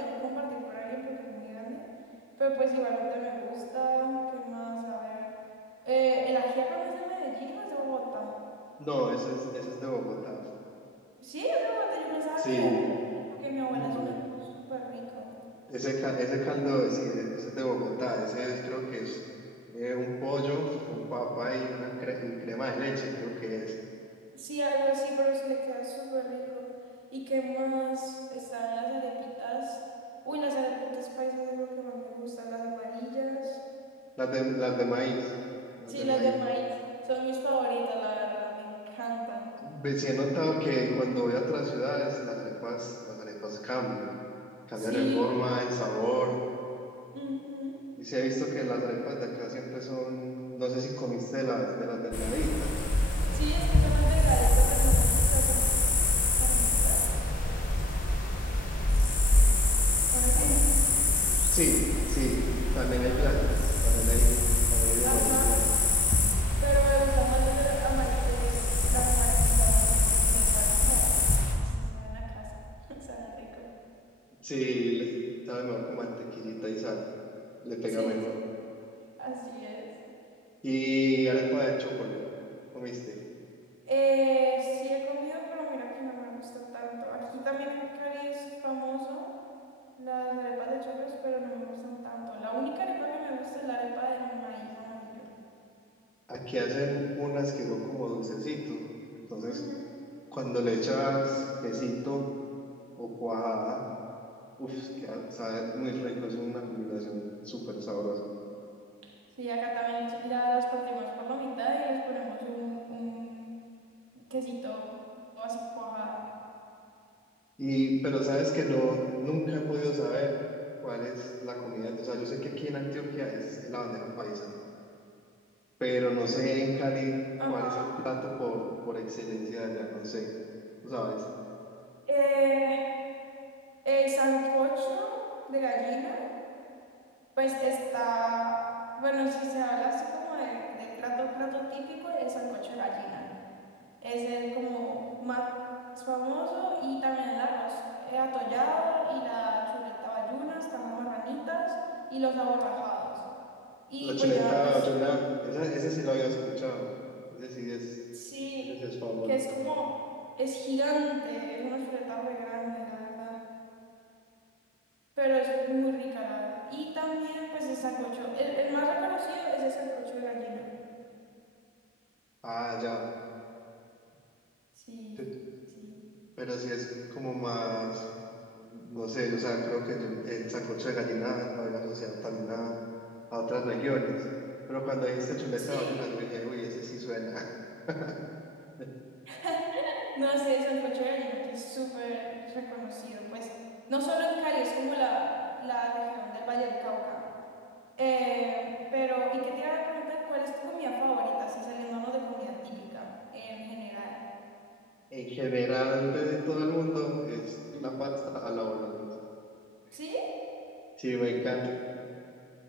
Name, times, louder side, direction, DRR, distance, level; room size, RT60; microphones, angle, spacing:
voice 1, 0.0-1.8 2.4-5.3 5.8-8.3 11.2-12.9 13.4-14.1 14.4-15.3 24.4-26.7 27.1-29.8 30.2-33.6 35.9-36.7 37.1-39.5 44.8-45.2 47.1-47.7 53.3-55.6 56.4-57.0 60.1-60.5 63.1-63.2 65.0-65.5 66.6-71.2 71.5-72.5 72.9-73.6 78.0-78.1 79.2-79.9 83.9-89.3 90.0-95.2 99.5-99.8 104.7-105.0 109.4-113.5 114.3-114.8 115.4-116.3 127.4-127.9 132.1-132.9 133.8-135.2 135.5-136.3 137.4-138.7 139.0-143.3 144.0-145.4 145.9-151.7 152.1-153.2 153.9-154.8 158.1-158.6 159.3-159.9 160.4-163.4 165.2-170.7 174.9-175.2 175.8-175.9 185.6-185.9 189.3-193.5 193.9-197.2 198.0-204.2 207.7-208.0 209.9-210.3, right 2 dB, 85° right, -1 dB, 1.4 m, -31 dB
voice 2, 8.8-10.4 12.4-12.9 13.7-14.1 15.7-19.2 19.7-23.8 34.2-35.3 35.8-36.3 39.6-44.1 44.7-46.4 48.0-52.7 60.4-60.6 61.5-62.5 62.7-64.4 64.7-65.6 74.4-77.0 77.6-78.3 80.6-82.2 82.7-83.1 96.3-98.8 99.1-99.6 100.3-102.2 103.0-103.8 104.6-108.2 117.6-120.4 120.8-124.5 125.8-127.1 127.5-130.3 130.8-131.2 154.0-156.9 157.3-158.0 158.6-159.3 172.4-173.0 175.2-175.3 176.4-178.0 178.6-182.8 183.3-184.2 184.7-187.5 187.9-188.1 205.1-208.1 208.3-209.1 211.0-211.7, equal, 5° left, -2 dB, 1.0 m, -32 dB
sound 1, 52.1-71.5, left 2 dB, 45° left, 0.9 m, -24 dB
11.5 x 10.5 x 2.6 m, 2.5 s
head